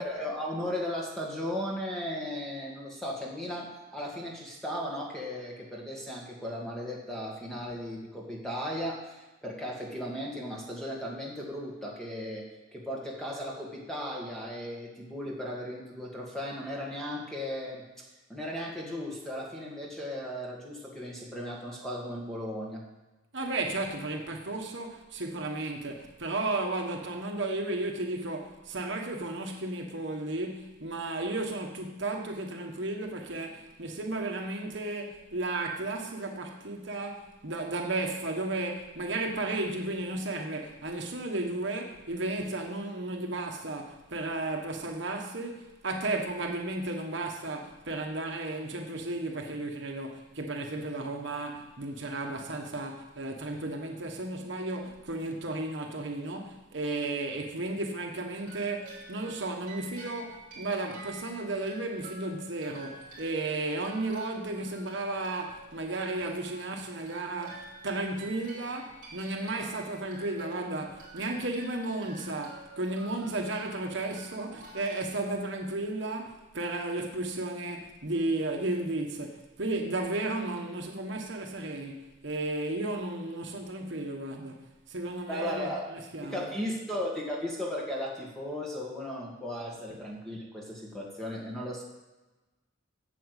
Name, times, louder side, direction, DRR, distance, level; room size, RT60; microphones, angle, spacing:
voice 1, 0.0-12.5 12.7-22.8 85.3-85.9 86.2-91.8, left 1 dB, ahead, -3 dB, 2.1 m, -36 dB
voice 2, 23.3-86.5, right 2 dB, 60° right, 2 dB, 1.3 m, -34 dB
sound 1, 58.4-75.8, right 2 dB, 40° right, 3.6 m, -49 dB
9.0 x 7.2 x 8.2 m, 1.1 s
head